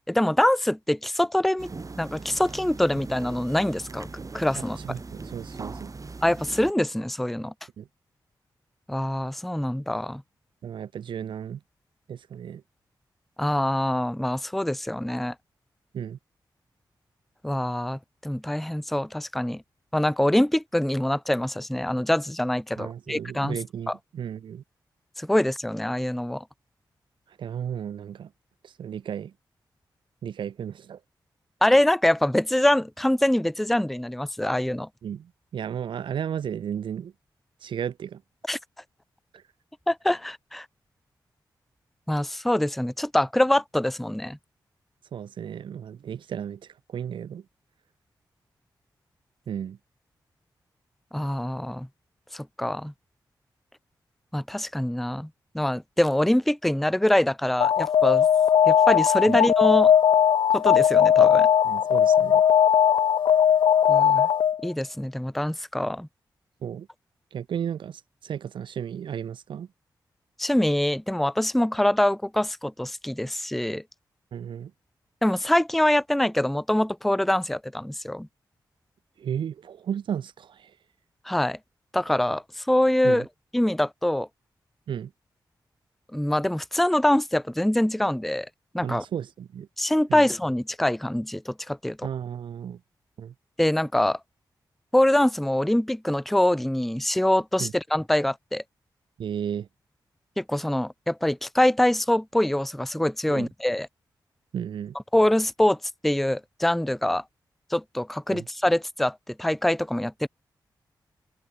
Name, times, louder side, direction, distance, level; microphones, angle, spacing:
voice 1, 0.1-1.7 2.0-4.1 4.3-4.8 6.2-7.5 8.9-10.2 13.4-15.3 17.4-19.6 19.9-23.6 23.9-24.0 25.2-26.4 31.6-34.9 38.5-38.6 39.9-40.7 42.1-44.4 51.1-51.9 52.3-52.9 54.3-55.3 55.5-58.3 58.7-59.9 60.5-61.5 63.9-64.3 64.6-66.1 70.4-73.8 75.2-78.3 81.3-81.6 81.9-83.3 83.5-84.3 86.1-88.5 88.7-89.1 89.8-92.1 93.6-94.2 94.9-98.6 100.4-103.9 105.1-105.8 106.0-107.2 107.7-110.3, left 1 dB, ahead, 0.3 m, -24 dB
sound 1, 1.6-6.7, right 3 dB, 45° right, 3.4 m, -40 dB
voice 2, 4.5-5.9 7.8-7.9 10.6-11.6 12.1-12.6 15.9-16.2 22.8-24.6 27.4-28.3 28.6-29.3 30.2-31.0 35.0-37.1 37.6-38.2 39.3-39.4 45.1-47.4 49.5-49.8 59.3-59.4 61.6-62.4 66.6-66.9 67.3-69.7 74.3-74.7 79.2-80.7 83.0-83.3 84.9-85.1 88.8-89.7 90.1-90.2 92.0-92.8 93.2-93.3 97.6-97.7 99.2-99.7 103.3-103.5 104.5-104.9 108.3-108.4, right 8 dB, 90° right, 1.6 m, -34 dB
Alarm, 57.6-64.7, left 9 dB, 85° left, 0.5 m, -19 dB
cardioid pair, 55°, 8 cm